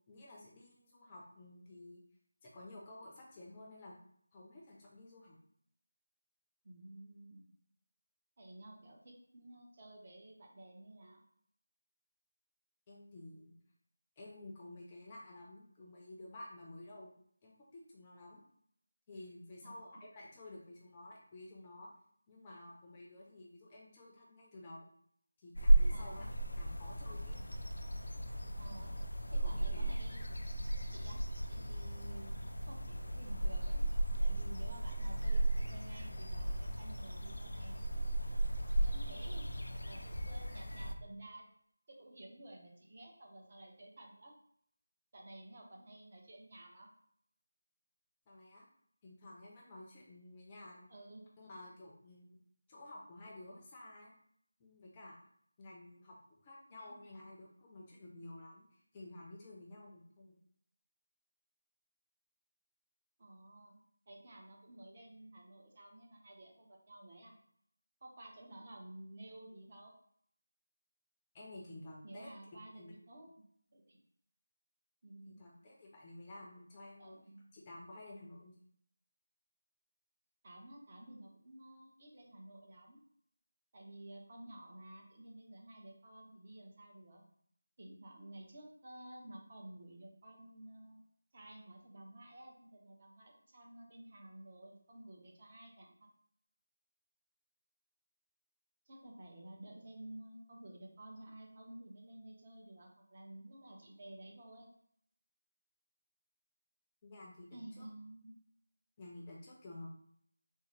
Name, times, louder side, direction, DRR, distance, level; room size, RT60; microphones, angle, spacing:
voice 1, 0.1-2.0 2.4-4.0 4.3-5.4 12.9-13.5 14.2-17.1 17.4-18.4 19.1-21.9 22.3-24.9 25.4-26.2 26.6-27.4 29.4-29.9 48.3-48.6 49.0-50.9 51.4-52.4 52.7-54.1 54.6-55.2 55.6-60.4 71.3-72.3 72.8-72.9 75.3-77.2 77.5-78.5 107.0-107.9 109.0-109.9, left 1 dB, 20° left, -4 dB, 0.6 m, -52 dB
voice 2, 6.6-7.4 8.4-11.2 19.6-20.0 25.9-26.3 28.6-28.9 29.3-30.2 30.9-31.2 31.5-32.3 32.7-33.8 34.2-38.3 38.8-39.5 39.7-41.4 41.9-44.3 45.1-46.9 50.9-51.2 56.7-57.0 63.2-63.8 64.1-67.4 68.0-69.9 72.0-73.3 73.7-74.0 75.0-75.4 77.0-77.4 80.4-83.0 83.7-87.2 87.8-91.0 91.3-96.1 98.9-104.7 107.5-108.4, right 1 dB, 40° right, -1 dB, 0.8 m, -53 dB
sound 1, 25.5-40.9, right 1 dB, 80° left, 0.4 m, -34 dB
3.7 x 2.0 x 3.2 m, 0.65 s
figure-of-eight pair, 170°, 0 cm